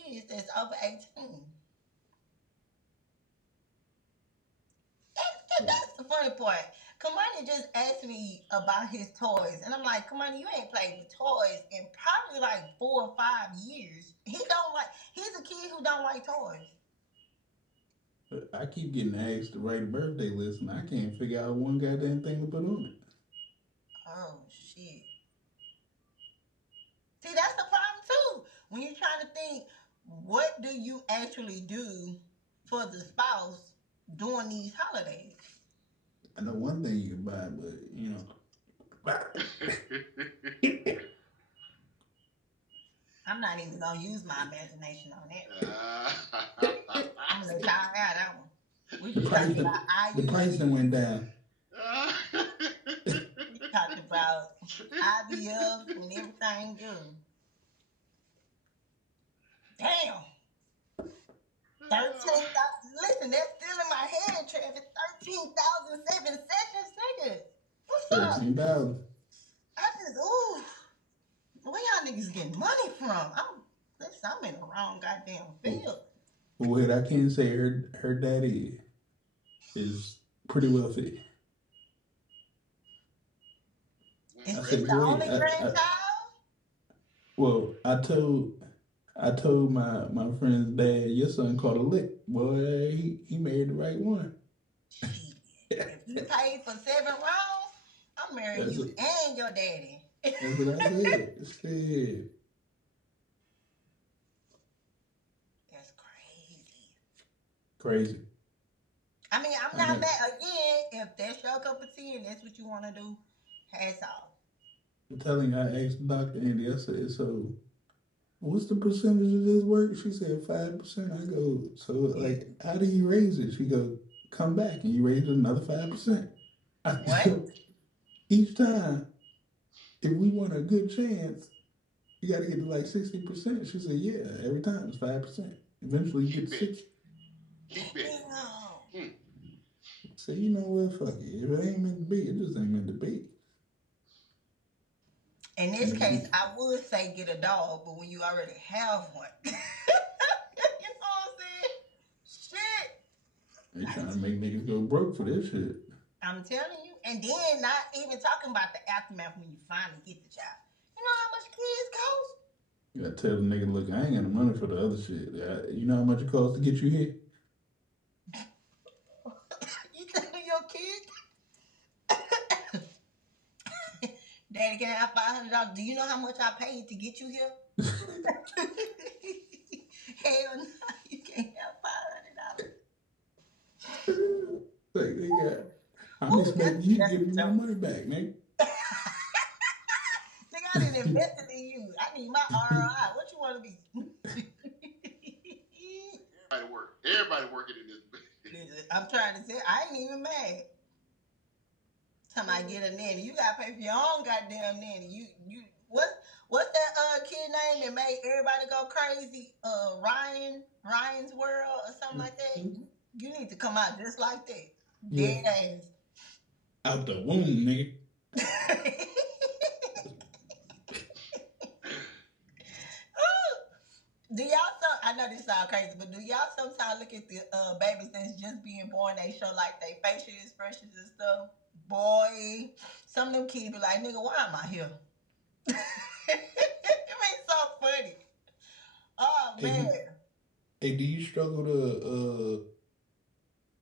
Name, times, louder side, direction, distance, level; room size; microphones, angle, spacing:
voice 1, 0.0-1.5 5.2-16.7 24.1-25.0 27.2-29.8 30.1-32.2 32.7-33.6 34.1-35.5 43.3-45.5 47.3-48.4 49.0-50.4 50.8-50.9 53.7-54.5 55.0-57.2 59.8-60.3 61.9-67.4 67.9-68.4 69.8-70.9 71.6-73.6 74.0-76.0 79.6-79.8 84.5-86.3 94.9-95.3 96.1-97.7 98.2-101.2 105.7-106.6 109.3-113.2 113.7-114.3 122.1-122.4 127.0-127.3 137.7-138.8 145.6-151.7 152.3-152.9 153.8-154.0 156.2-160.5 161.0-162.3 168.3-168.4 169.2-171.2 172.1-172.8 173.7-177.5 178.3-179.4 179.9-182.6 183.8-184.1 185.3-185.4 186.1-186.7 187.0-187.1 187.4-187.5 188.6-194.0 195.4-196.2 198.5-200.6 202.3-212.9 213.1-214.6 215.0-215.8 216.2-216.4 218.3-219.9 222.6-223.6 224.3-231.5 231.9-235.0 235.7-238.1 238.6-238.9 239.2-240.0, right 2 dB, 45° right, 1.6 m, -32 dB
voice 2, 18.3-22.9 36.4-38.2 39.0-39.2 39.7-39.8 40.6-40.7 44.4-44.5 46.9-47.0 49.1-49.7 50.1-51.2 68.1-69.0 75.6-75.7 76.6-78.7 79.7-80.1 80.5-81.2 84.5-85.7 87.4-88.5 89.2-94.3 95.8-95.9 98.5-98.9 100.4-101.3 101.6-102.2 107.8-108.2 109.7-110.0 115.2-117.5 118.4-123.9 124.3-126.2 126.8-127.4 128.3-129.0 130.0-131.3 132.2-135.5 135.8-136.7 140.2-143.2 145.8-146.2 153.7-155.7 162.9-167.1 177.8-178.2 184.1-184.6 184.9-185.6 186.0-188.3 190.7-191.2 192.7-192.8 194.2-194.4 202.5-202.7 212.1-212.2 212.6-212.7 215.1-215.3 216.8-217.9 220.9-221.0 239.6-239.9 240.8-242.6, equal, 25° right, 2.5 m, -29 dB
voice 3, 39.4-40.6 41.6-41.7 42.7-42.8 43.2-43.6 45.0-45.1 45.5-47.3 48.9-49.4 51.7-53.7 54.7-55.0 57.0-57.1 59.6-59.7 61.8-62.6 69.8-69.9 79.5-79.6 81.7-81.8 82.3-82.4 82.9-83.0 83.4-83.5 84.3-85.0 87.2-87.4 113.0-113.1 113.5-113.6 114.6-114.7 124.7-124.8 125.3-125.4 125.8-125.9 127.0-127.2 128.1-128.2 129.7-129.9 136.3-136.7 137.7-138.2 138.6-139.6 139.8-140.1 144.1-144.2 151.6-151.7 196.2-198.5 207.7-207.9 213.7-213.9 221.1-221.3 221.8-222.2 222.7-222.9, right 4 dB, 85° right, 2.7 m, -38 dB
8.2 x 6.5 x 4.9 m
head